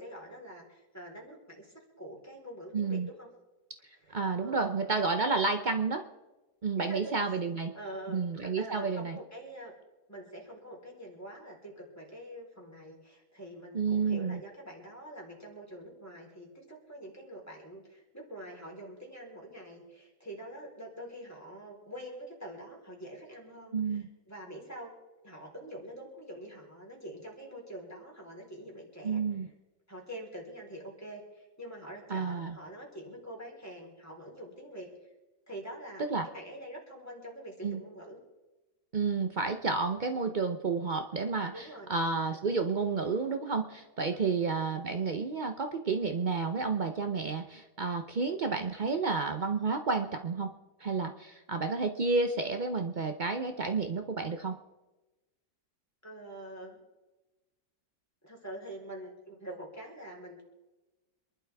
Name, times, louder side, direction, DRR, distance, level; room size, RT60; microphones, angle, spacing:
voice 1, 0.0-3.3 4.0-4.2 4.4-4.9 5.6-5.7 6.8-7.3 7.7-9.7 10.1-24.9 25.2-29.5 29.9-34.9 35.5-38.2 41.5-42.4 44.1-44.4 56.0-56.8 58.2-60.4, right 1 dB, 10° left, -2 dB, 4.1 m, -45 dB
voice 2, 2.7-3.1 4.1-6.0 6.6-7.7 8.1-9.2 13.7-14.4 23.7-24.1 29.0-29.5 32.1-32.5 36.1-36.3 37.6-37.8 38.9-50.5 50.8-54.6, right 4 dB, 60° right, 6 dB, 0.5 m, -31 dB
27.0 x 11.5 x 3.5 m, 1.1 s
omnidirectional pair, 2.0 m